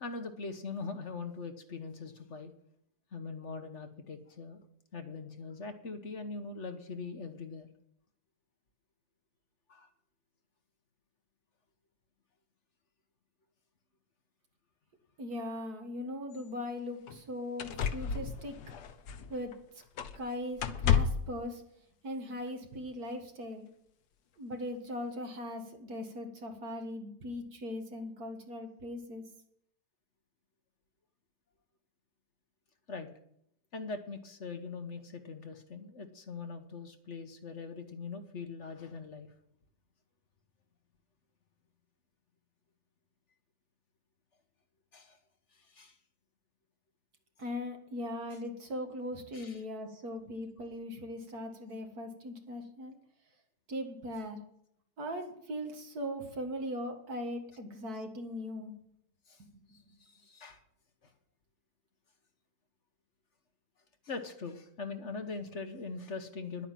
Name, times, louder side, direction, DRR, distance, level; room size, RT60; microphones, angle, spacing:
voice 1, 0.0-2.5 3.1-4.6 4.9-7.7 9.7-9.9 32.9-33.1 33.7-39.3 44.9-45.2 45.5-46.0 49.3-49.6 58.0-58.1 59.3-59.4 59.7-60.6 61.0-61.1 64.0-66.7, left 4 dB, 50° left, 6 dB, 1.3 m, -42 dB
voice 2, 15.2-18.5 19.3-19.8 20.2-21.6 22.0-23.7 24.4-29.2 47.4-53.0 53.7-54.4 55.0-58.7 59.5-59.6, left 1 dB, 65° right, 4 dB, 2.2 m, -39 dB
sound 1, 16.3-16.4 17.1-17.2 17.6-19.5 20.0-20.3 20.6-21.4 22.5-22.6, left 7 dB, 75° left, 1.4 m, -31 dB
11.0 x 9.2 x 7.5 m, 0.73 s
omnidirectional pair, 1.7 m